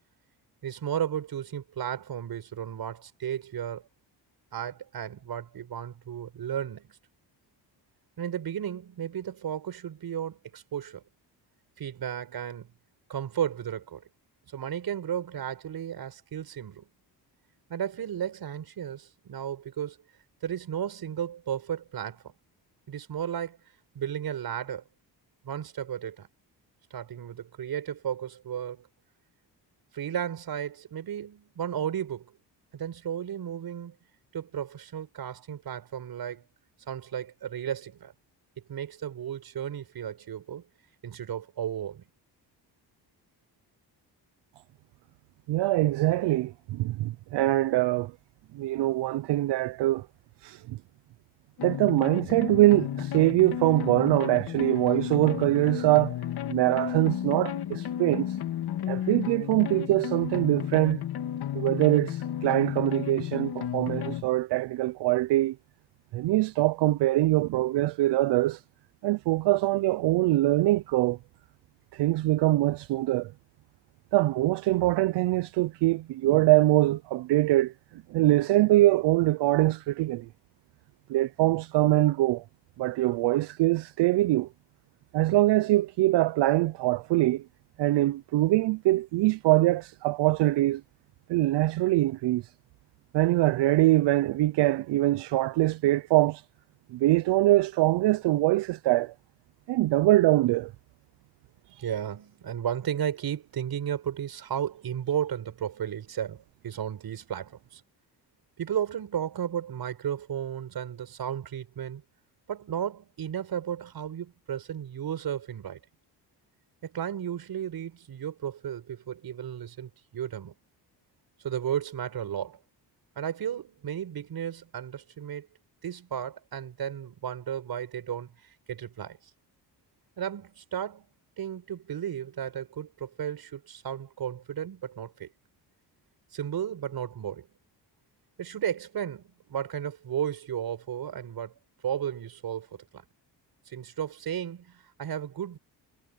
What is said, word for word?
It's more about choosing platform based on what stage we are at and what we want to learn next. And in the beginning, maybe the focus should be on exposure, feedback, and comfort with recording. So money can grow gradually as skills improve. And I feel less anxious now because there is no single perfect platform. It is more like building a ladder, one step at a time, starting with the creative focused work, freelance sites, maybe one audiobook, and then slowly moving to a professional casting platform like sounds like a realistic path. It makes the whole journey feel achievable instead of overwhelming. Yeah, exactly. And uh, you know, one thing that uh, that the mindset will save you from burnout. Actually, voiceover careers are marathons, not sprints. Every platform teaches something different, whether it's client communication, performance, or technical quality. When you stop comparing your progress with others and focus on your own learning curve, things become much smoother. The most important thing is to keep your demos updated and listen to your own recordings critically. Platforms come and go, but your voice skills stay with you. As long as you keep applying thoughtfully and improving with each project's opportunities will naturally increase. When you are ready, when we can even shortlist platforms based on your strongest voice style and double down there. Yeah, and one thing I keep thinking about is how important the profile itself is on these platforms. People often talk about microphones and the sound treatment, but not enough about how you present yourself in writing. A client usually reads your profile before even listen to your demo, so the words matter a lot. And I feel many beginners underestimate this part and then wonder why they don't get replies. And I'm starting to believe that a good profile should sound confident but not fake, simple but not boring. It should explain what kind of voice you offer and what problem you solve for the client. So instead of saying, I have a good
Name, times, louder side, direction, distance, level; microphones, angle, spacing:
voice 1, 0.6-3.9 4.5-7.0 8.2-11.0 11.8-12.7 13.1-14.0 14.5-16.9 17.7-20.0 20.4-22.3 22.9-23.6 24.0-24.9 25.4-26.3 26.9-28.9 29.9-32.3 32.7-34.0 34.3-36.5 36.9-38.1 38.7-40.6 41.0-42.0 101.8-107.8 108.6-112.0 112.5-115.8 116.8-120.5 121.4-122.6 123.2-125.5 125.8-129.2 130.2-131.1 131.4-135.3 136.3-137.5 138.4-141.5 141.8-143.0 143.7-145.6, right 9 dB, 60° right, 7.1 m, -34 dB
voice 2, 45.5-48.1 48.5-50.1 50.4-50.8 51.6-56.1 56.5-58.4 58.9-61.0 61.5-65.6 66.1-68.6 69.0-71.2 71.9-73.3 74.1-77.7 78.1-80.3 81.1-82.4 82.8-84.5 85.1-87.4 87.8-90.8 91.3-92.4 93.1-96.4 96.9-99.1 99.7-100.7 101.7-101.8, right 17 dB, 80° right, 0.7 m, -23 dB
sound 1, 51.6-64.2, left 10 dB, 65° left, 2.0 m, -33 dB
cardioid pair, 100°, 41 cm